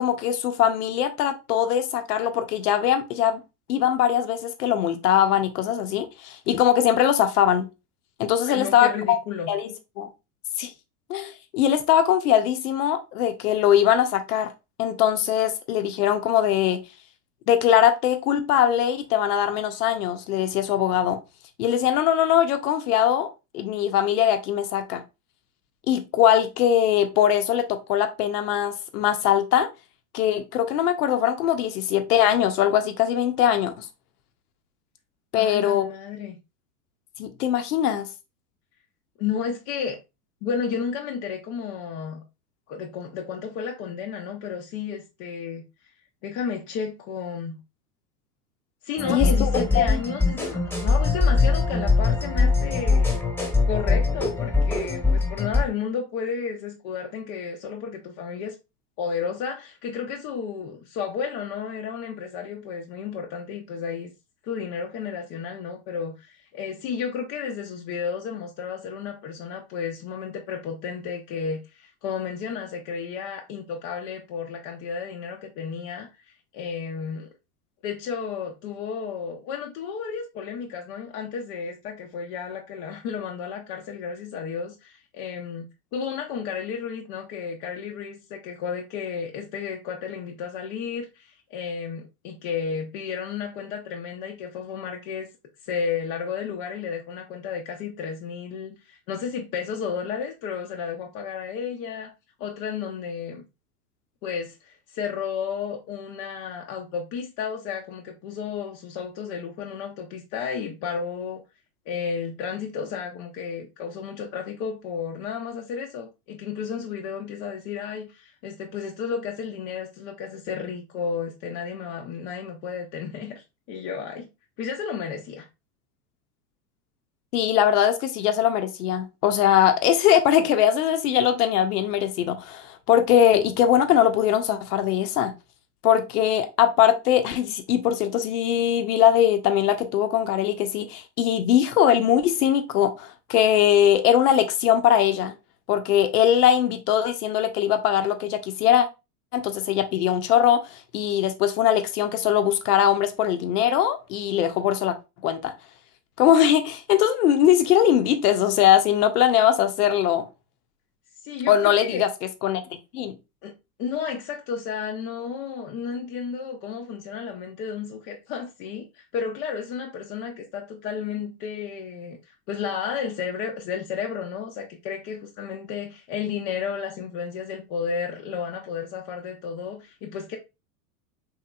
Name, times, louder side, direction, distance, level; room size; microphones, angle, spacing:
voice 1, 0.0-3.4 3.7-7.7 8.2-9.2 9.5-10.1 10.6-10.7 11.1-14.5 14.8-16.8 17.5-21.2 21.6-25.0 25.9-29.7 30.1-33.9 35.3-35.9 37.2-38.1 49.1-49.9 127.3-135.3 135.8-145.3 145.7-148.9 149.3-155.0 155.2-155.5 156.2-160.2 161.5-162.1 162.4-163.1, left 10 dB, 80° left, 0.6 m, -21 dB
voice 2, 8.4-9.5 35.3-36.4 39.2-40.0 40.4-42.2 42.7-45.6 46.2-47.6 48.8-53.2 53.7-58.6 59.0-64.1 64.4-77.3 77.8-95.3 95.6-102.1 102.4-103.5 104.2-111.4 111.9-124.3 124.6-125.5 161.2-162.1 163.4-163.5 163.8-180.4, left 6 dB, 35° left, 0.4 m, -32 dB
sound 1, 49.0-55.6, left 3 dB, 5° left, 1.0 m, -22 dB
3.1 x 2.9 x 2.2 m
hypercardioid pair, 110°, 46 cm